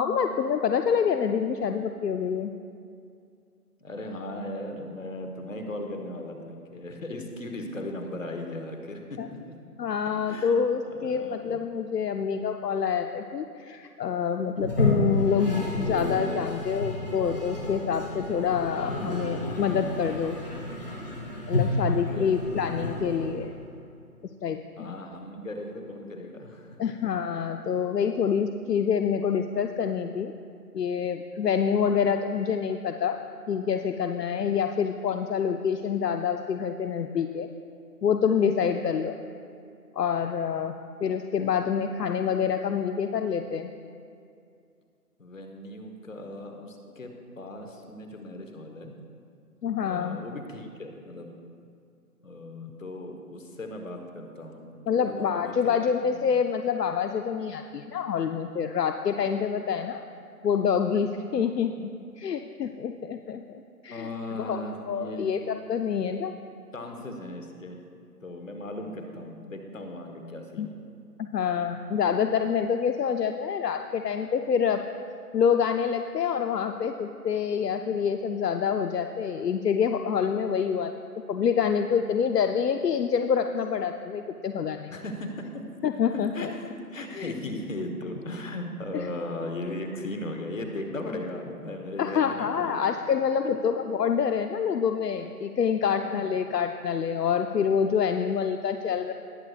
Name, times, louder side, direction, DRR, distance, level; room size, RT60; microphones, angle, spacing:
voice 1, 0.0-2.5 9.2-9.3 9.8-20.4 21.5-23.5 24.4-25.0 26.8-30.3 30.7-33.2 33.5-37.5 38.0-39.2 40.0-40.7 41.0-43.7 49.6-50.2 54.9-60.0 60.4-61.9 62.2-64.1 64.5-66.3 70.6-70.7 71.2-74.8 75.3-80.9 81.3-84.9 85.8-86.5 87.2-87.3 92.0-99.1, left 7 dB, 80° left, 6 dB, 0.6 m, -27 dB
voice 2, 3.8-9.6 10.3-11.6 21.6-22.6 24.8-26.8 45.2-48.9 49.8-51.3 52.2-54.6 54.9-55.8 56.1-56.2 63.9-65.3 66.7-67.8 68.2-70.8 84.9-85.6 86.1-92.8 95.8-96.6, left 1 dB, 55° left, 4 dB, 1.2 m, -37 dB
Toilet flush, 14.6-23.7, left 1 dB, 35° left, 1.3 m, -30 dB
19.0 x 7.8 x 2.4 m, 2.4 s
figure-of-eight pair, 170°, 48 cm